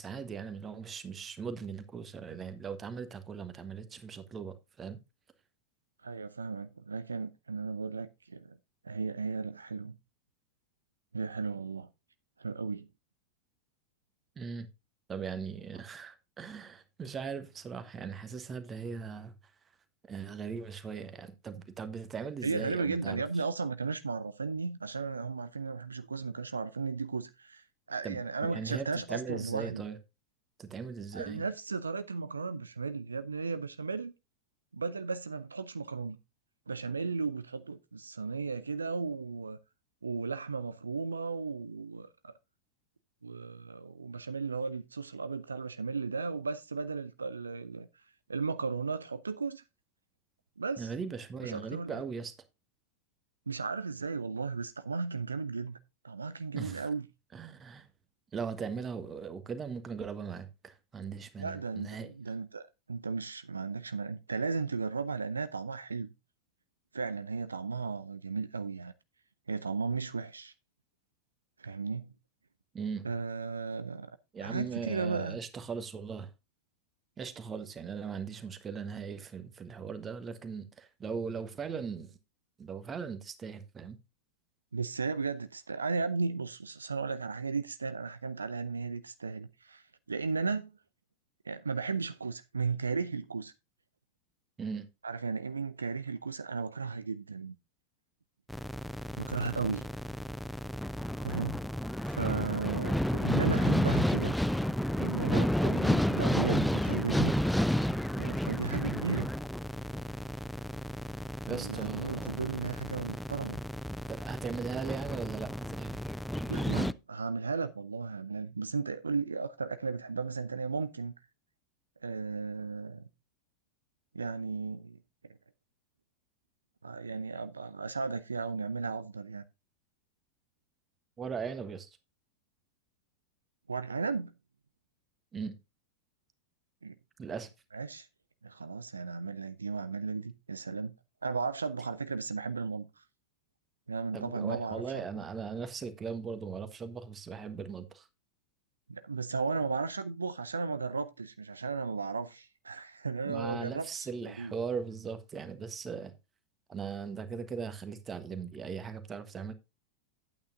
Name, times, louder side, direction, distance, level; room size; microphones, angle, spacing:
voice 1, 0.0-5.0 14.4-14.7 15.1-19.3 20.1-23.4 28.0-30.0 30.6-31.4 50.8-52.3 56.5-56.9 57.3-57.9 58.3-62.1 72.7-73.1 74.3-76.3 77.2-82.1 82.6-84.0 94.6-94.9 111.5-112.4 114.1-116.0 131.2-132.0 135.3-135.5 137.2-137.5 144.1-148.1 153.2-156.1 156.7-159.5, right 6 dB, 20° right, 1.3 m, -39 dB
voice 2, 6.0-8.6 8.8-10.0 11.1-11.9 12.4-12.9 22.4-29.8 31.1-34.1 34.7-36.2 36.7-39.6 40.0-42.3 43.2-47.9 48.3-49.6 50.6-50.9 51.4-52.0 53.5-55.8 56.0-57.1 61.4-66.1 66.9-68.9 69.5-70.5 71.6-72.1 73.0-74.2 74.4-75.4 84.7-90.7 91.4-93.5 95.0-97.6 99.2-99.9 101.2-101.6 102.0-104.4 105.0-107.4 108.1-109.3 111.5-113.6 116.5-121.1 122.0-123.1 124.1-125.0 126.8-129.4 133.7-134.3 136.8-136.9 137.7-138.1 138.4-140.9 141.2-143.0 143.9-145.1 148.9-154.5, right 4 dB, 75° right, 0.4 m, -35 dB
sound 1, 98.5-116.9, equal, ahead, 0.4 m, -31 dB
10.5 x 8.8 x 2.6 m
figure-of-eight pair, 90°, 0 cm